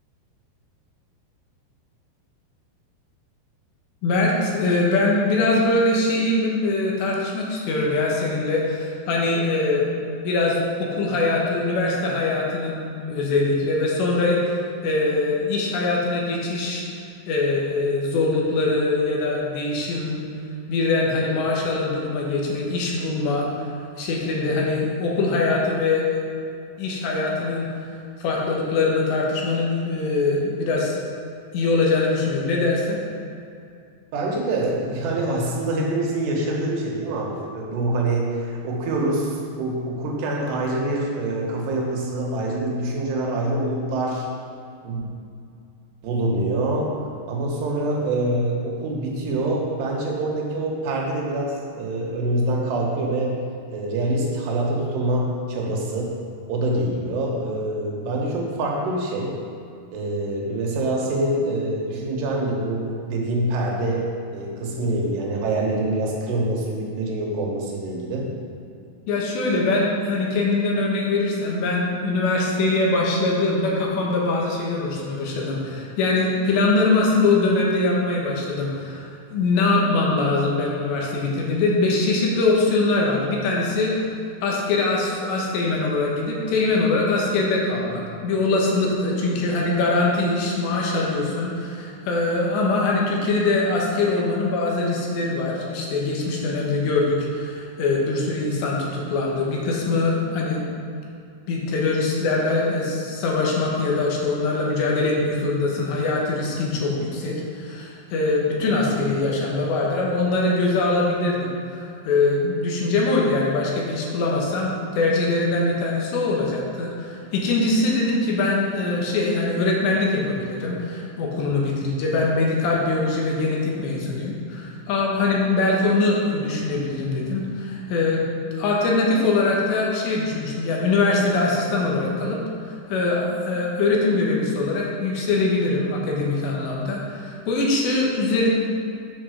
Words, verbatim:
Mert, e, ben biraz böyle şeyi e, tartışmak istiyorum ya seninle. Hani e, biraz okul hayatı, üniversite hayatını özellikle ve sonra e, iş hayatına geçiş e, zorlukları ya da değişim, birden hani maaş alır duruma geçme, iş bulma şeklinde hani okul hayatı ve iş hayatının farklılıklarını tartışmanın e, biraz iyi olacağını düşünüyorum. Ne dersin? Bence de yani aslında hepimizin yaşadığı bir şey değil mi abi? E, Bu hani okuyoruz. Bu okurken ayrı bir e, kafa yapısı, ayrı bir düşünceler, ayrı umutlar bulunuyor. Ama sonra e, okul bitiyor. Bence oradaki o perde de biraz e, önümüzden kalkıyor ve e, realist hayata tutunma çabası o da geliyor. E, bence çok farklı bir şey. E, mesela senin e, düşüncenle bu dediğim perde e, kısmı ile ilgili yani hayallerin biraz kırılması, ümitlerin yok olması ile ilgili. Ya şöyle, ben hani kendimden örnek verirsem, ben üniversiteye başladığımda kafamda bazı şeyler oluşmaya başladım. Yani planlarım aslında o dönemde yapmaya başladım. Ne yapmam lazım ben üniversiteyi bitirdiğimde? Beş çeşitli opsiyonlar vardı. Bir tanesi askere as, as teğmen olarak gidip teğmen olarak askerde kalmak. Bir olasılıktı. Çünkü hani garanti iş, maaş alıyorsun. Ee, ama hani Türkiye'de de asker olmanın bazı riskleri var. İşte geçmiş dönemde gördük. Ee, bir sürü insan tutuklandı. Bir kısmı hani bir teröristlerle e, savaşmak ya da işte onlarla mücadele etmek zorundasın. Hayati riskin çok yüksek. Ee, bütün askeri yaşamda vardır ama onları göze alabilirdim. Ee, düşüncem oydu, yani başka bir iş bulamazsam tercihlerinden bir tanesi o olacaktı. İkincisi, dedim ki ben e, şey yani öğretmenlik yapabilirim okulunu bitirince. Ben medikal biyoloji ve genetik mezunuyum. Aa, hani belki onu düşünebilirim dedim. Ee, alternatif olarak da şey düşünmüştüm. Yani üniversitede asistan olarak kalıp e, e, öğretim görevlisi olarak yükselebilirim akademik anlamda. Bu üçü üzerin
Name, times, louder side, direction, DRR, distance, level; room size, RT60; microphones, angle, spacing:
voice 1, 4.0-16.8 17.3-20.3 20.7-23.5 24.0-26.1 26.8-27.7 28.2-31.0 31.5-33.0 69.1-84.0 84.4-100.7 101.5-128.2 128.6-132.4 132.6-138.5, left 3 dB, 75° left, -2 dB, 3.4 m, -22 dB
voice 2, 34.1-44.3 44.8-45.0 46.0-46.9 47.3-53.4 53.7-56.2 56.5-59.4 59.9-68.4, right 1 dB, 75° right, -2 dB, 3.1 m, -25 dB
8.7 x 5.3 x 6.3 m, 2.4 s
omnidirectional pair, 5.2 m